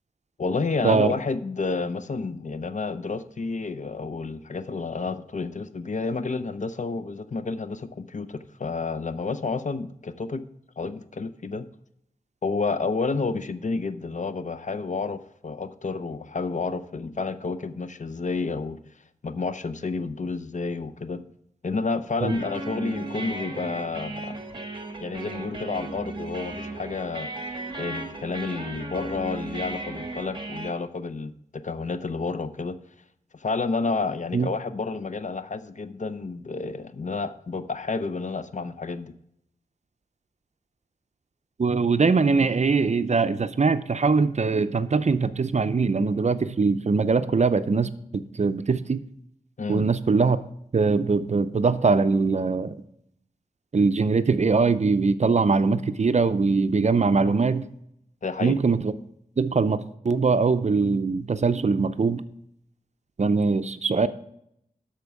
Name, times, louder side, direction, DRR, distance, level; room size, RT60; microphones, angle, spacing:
voice 1, 0.4-10.4 10.8-11.7 12.4-18.8 19.2-21.2 21.6-24.4 25.0-27.3 27.8-32.8 33.3-39.1 49.6-49.9 58.2-58.6, left 4 dB, 55° left, 12 dB, 0.6 m, -30 dB
sound 1, 22.3-30.7, right 2 dB, 30° right, 1.4 m, -35 dB
voice 2, 41.6-49.0 49.7-50.4 50.7-52.8 53.7-57.7 58.4-58.9 59.4-62.2 63.2-64.1, right 4 dB, 50° right, 12 dB, 0.5 m, -22 dB
12.0 x 4.5 x 4.7 m, 0.74 s
wide cardioid pair, 60°, 15 cm